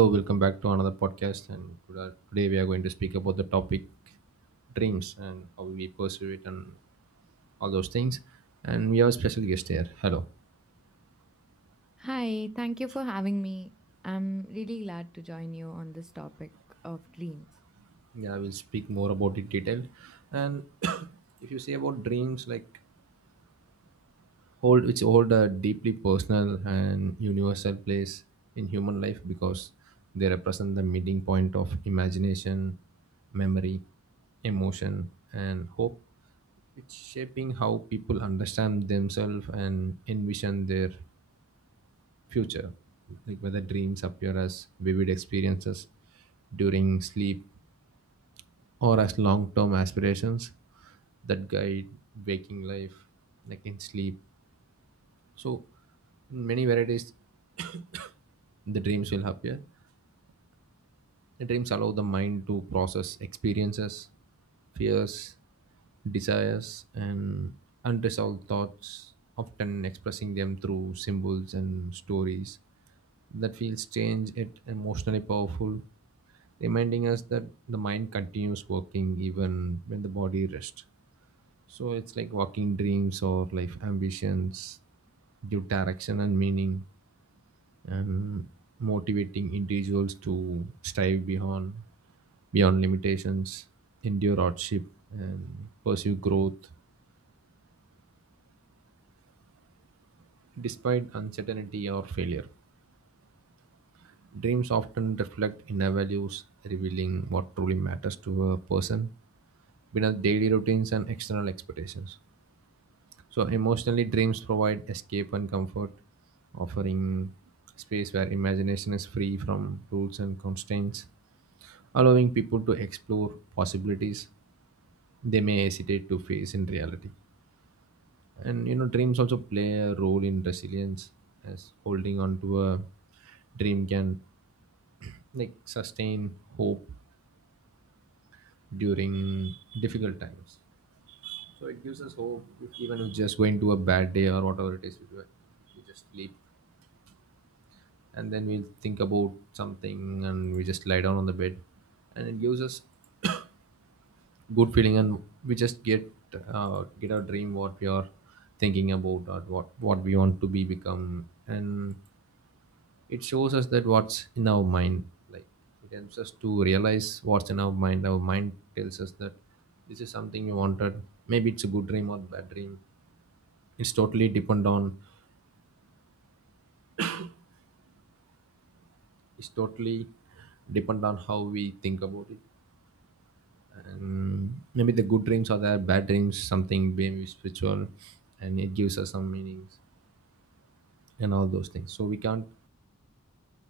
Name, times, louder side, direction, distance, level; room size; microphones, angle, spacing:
voice 1, 0.0-3.8 4.8-6.7 7.6-8.2 8.6-10.3 18.1-21.1 21.4-22.6 24.6-28.2 28.6-29.7 30.1-32.7 33.3-33.8 34.4-35.9 36.9-40.9 42.3-42.7 43.1-45.8 46.5-47.4 48.8-50.5 51.2-51.9 52.2-52.9 53.4-54.1 55.4-55.6 56.3-57.1 57.6-58.1 58.7-59.6 61.4-63.2 63.4-64.1 64.8-65.3 66.0-67.5 67.8-69.1 69.4-72.6 73.3-75.8 76.6-80.7 81.8-84.8 85.4-86.8 87.8-88.4 88.8-91.8 92.5-93.6 94.0-94.8 95.1-96.5 100.6-102.5 104.3-109.1 109.9-112.2 113.3-115.9 116.5-117.3 117.9-121.0 121.6-124.3 125.2-127.1 128.4-131.1 131.4-132.9 133.5-134.2 135.0-136.8 138.7-140.4 141.2-145.2 146.1-146.3 148.1-151.5 152.2-152.8 153.2-153.5 154.5-158.1 158.6-162.0 163.1-165.0 165.3-165.4 165.9-169.3 169.9-171.0 171.3-172.8 173.8-174.9 177.0-177.3 179.4-180.1 180.4-182.4 183.7-188.1 188.4-189.7 191.2-192.4, right 5 dB, 80° right, 0.5 m, -28 dB
voice 2, 12.0-13.7 14.0-16.5 16.8-17.5, equal, 5° right, 0.4 m, -34 dB
6.1 x 3.7 x 5.8 m
head